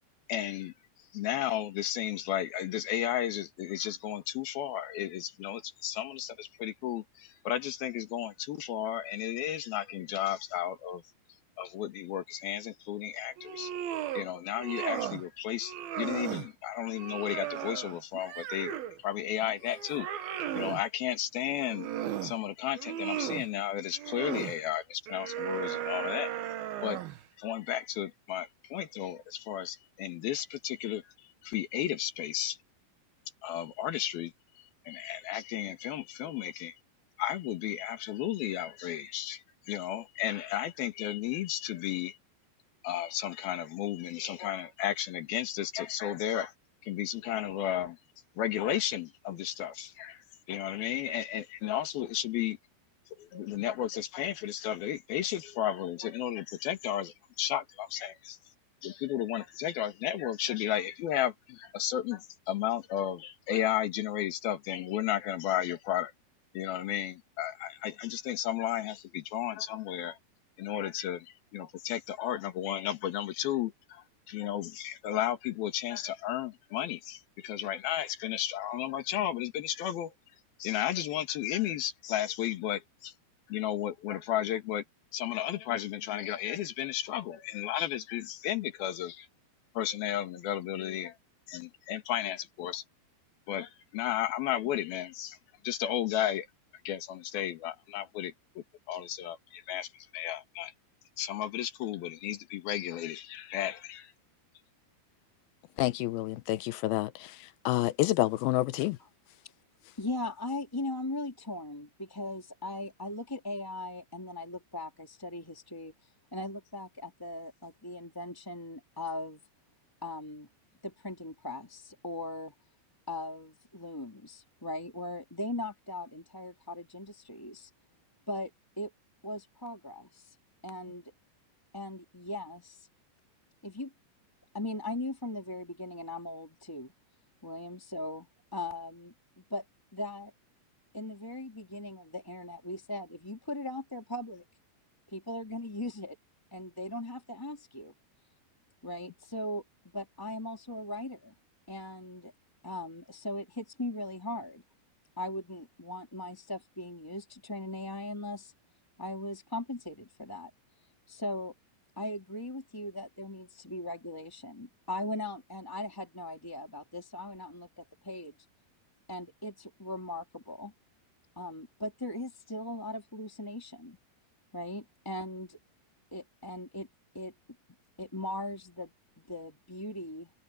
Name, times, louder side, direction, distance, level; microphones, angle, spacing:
voice 1, 0.3-0.7 1.1-11.0 11.6-13.7 14.1-18.7 19.0-21.9 22.2-26.3 26.8-27.0 27.4-32.6 33.4-36.8 37.2-42.2 42.8-46.5 46.8-48.0 48.4-50.2 50.5-52.6 53.2-58.4 58.8-66.1 66.5-70.2 70.6-80.1 80.6-83.1 83.5-84.8 85.1-89.3 89.8-91.1 91.5-92.8 93.5-95.4 95.6-96.5 96.9-98.3 98.9-100.7 101.2-104.1, left 12 dB, 65° left, 3.5 m, -33 dB
sound 1, 13.4-14.3 14.6-15.2 15.6-16.5 16.9-19.0 19.4-20.8 21.5-22.4 22.7-23.5 24.0-24.6 25.1-27.2, right 11 dB, 65° right, 3.1 m, -36 dB
voice 2, 105.8-109.0, left 16 dB, 80° left, 2.3 m, -29 dB
voice 3, 110.0-115.9 116.3-119.4 120.0-120.5 120.8-122.5 123.1-127.7 128.3-128.5 128.8-128.9 129.2-130.3 130.6-131.0 131.7-132.9 133.6-133.9 134.5-136.9 137.4-139.6 139.9-140.3 140.9-144.4 145.1-146.1 146.5-147.9 148.8-149.6 149.9-151.3 151.7-152.3 152.6-154.6 155.2-158.5 159.0-160.5 161.1-161.5 161.9-168.3 169.1-170.7 171.3-174.0 174.5-175.6 176.1-176.9 177.1-177.3 178.0-180.3, left 1 dB, 10° left, 1.5 m, -39 dB
omnidirectional pair, 5.0 m